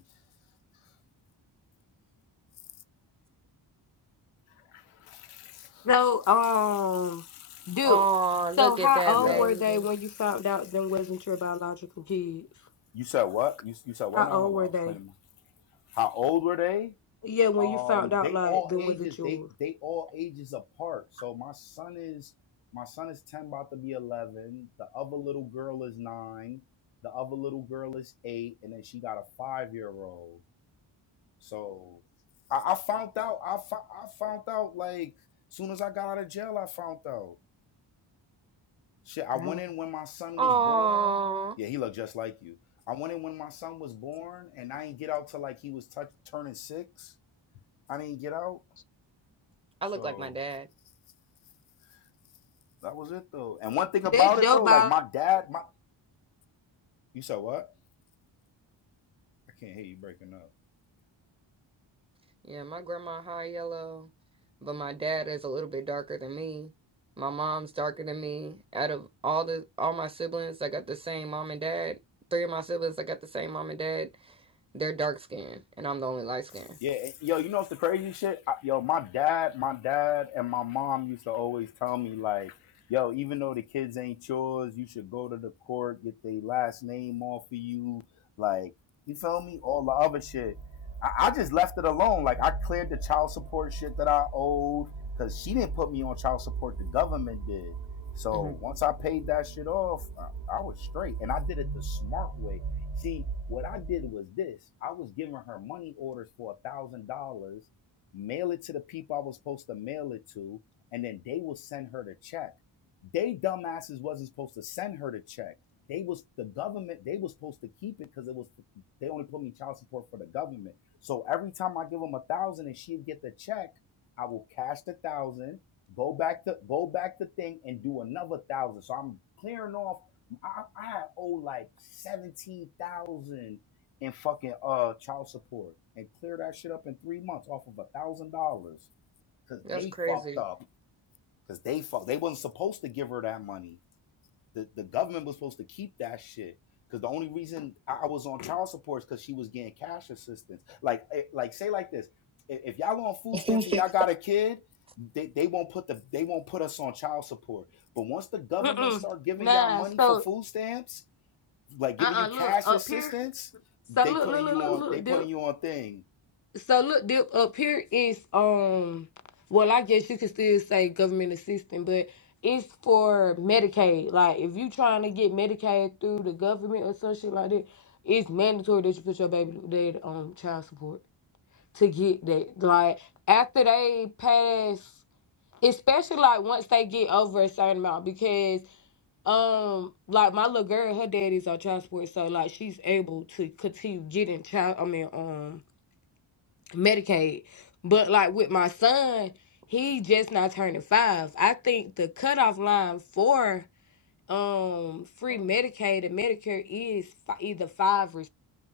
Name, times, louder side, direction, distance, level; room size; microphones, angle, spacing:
voice 1, 4.7-5.9 7.0-7.8 9.1-9.5 12.9-15.1 15.9-16.9 17.6-22.3 22.7-26.6 27.0-30.4 31.4-32.0 32.5-35.1 35.5-37.4 39.1-41.2 41.6-42.6 42.9-47.1 47.9-48.6 50.0-50.3 52.8-55.7 57.1-57.7 59.6-60.5 76.8-82.6 82.9-88.0 88.4-88.7 89.1-90.5 91.0-94.9 95.2-97.8 98.2-102.6 103.0-103.2 103.5-107.6 108.1-110.6 110.9-112.5 113.1-115.5 115.9-117.5 117.8-118.5 119.0-120.7 121.0-123.7 124.2-125.6 126.0-129.2 129.4-130.0 130.3-133.6 134.0-138.8 139.5-140.6 141.5-143.8 144.5-146.5 146.9-152.1 152.5-154.6 155.0-157.7 158.0-161.0 161.7-163.5 163.9-166.0, left 12 dB, 80° left, 0.6 m, -32 dB
voice 2, 5.8-7.2 7.7-8.0 8.6-11.8 12.1-12.5 14.1-15.0 17.2-19.5 39.4-39.5 54.1-54.9 158.6-159.0 159.4-160.2 162.0-163.1 164.0-165.3 166.5-169.1 169.5-172.1 172.4-177.7 178.1-181.0 181.7-184.8 185.6-188.7 189.3-195.6 196.7-199.3 199.7-203.6 204.3-208.3, left 7 dB, 40° left, 0.5 m, -25 dB
voice 3, 7.8-9.9 40.4-41.6 49.8-50.7 62.5-64.1 64.6-66.7 67.2-72.0 72.3-74.3 74.7-76.8 98.3-98.5 139.6-140.4 153.3-153.8 205.3-205.5, right 4 dB, 10° right, 0.6 m, -31 dB
sound 1, 89.3-104.1, right 4 dB, 50° right, 0.8 m, -37 dB
2.7 x 2.3 x 2.6 m
cardioid pair, 60°, 50 cm